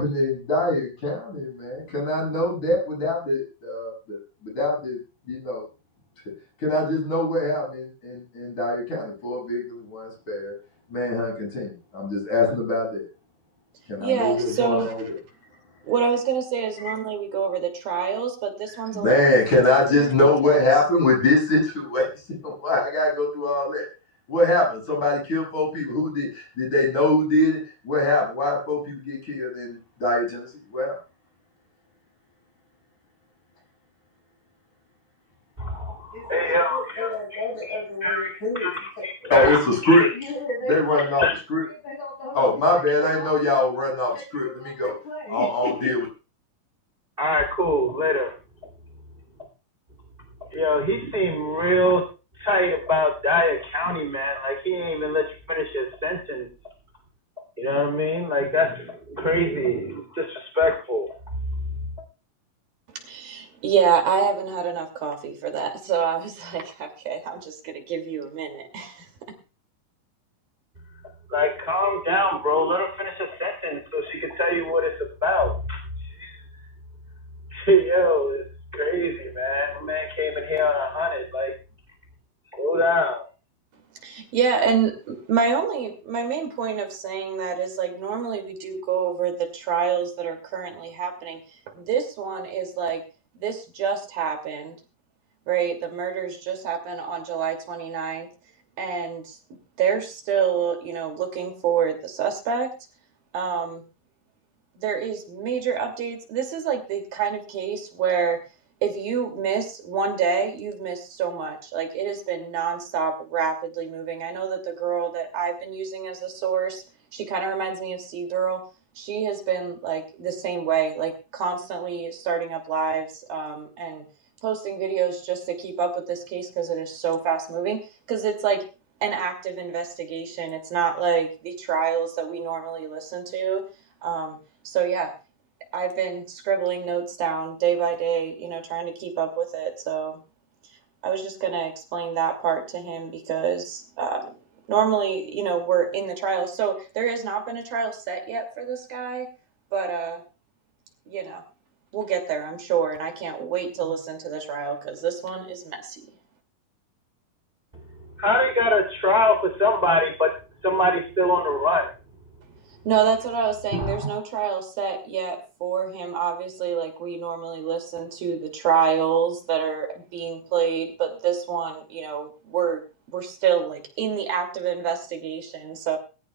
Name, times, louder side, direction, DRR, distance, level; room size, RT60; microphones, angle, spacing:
voice 1, 0.0-4.2 4.4-5.0 5.3-5.6 6.6-10.5 10.9-13.0 13.9-15.0 18.9-22.1 22.4-23.9 24.3-27.6 27.8-30.5 30.7-30.9 36.1-36.2 36.7-38.7 39.2-41.2 41.5-46.1, left 2 dB, 55° left, 0 dB, 8.9 m, -23 dB
voice 2, 14.0-14.9 15.8-20.6 63.0-69.3 84.0-91.4 91.8-93.0 93.4-94.8 95.5-98.3 98.8-99.4 99.8-102.7 103.3-103.8 104.8-108.4 108.8-116.8 117.1-118.6 119.0-124.0 124.4-127.8 128.1-128.6 129.0-133.7 134.0-134.4 134.7-135.1 135.7-140.2 141.0-144.3 144.7-149.3 149.7-150.2 151.1-151.4 151.9-156.0 162.8-172.8 173.1-176.0, right 7 dB, 75° right, 5 dB, 4.5 m, -27 dB
voice 3, 35.6-40.1 41.2-41.3 47.2-48.3 50.5-52.0 52.4-56.5 57.6-61.1 71.3-75.8 76.2-76.4 77.5-78.4 78.7-81.5 82.5-83.2 158.2-160.3 160.6-161.9 163.7-164.1, left 1 dB, 15° right, 5 dB, 2.9 m, -24 dB
22.5 x 13.5 x 2.4 m, 0.32 s
omnidirectional pair, 4.1 m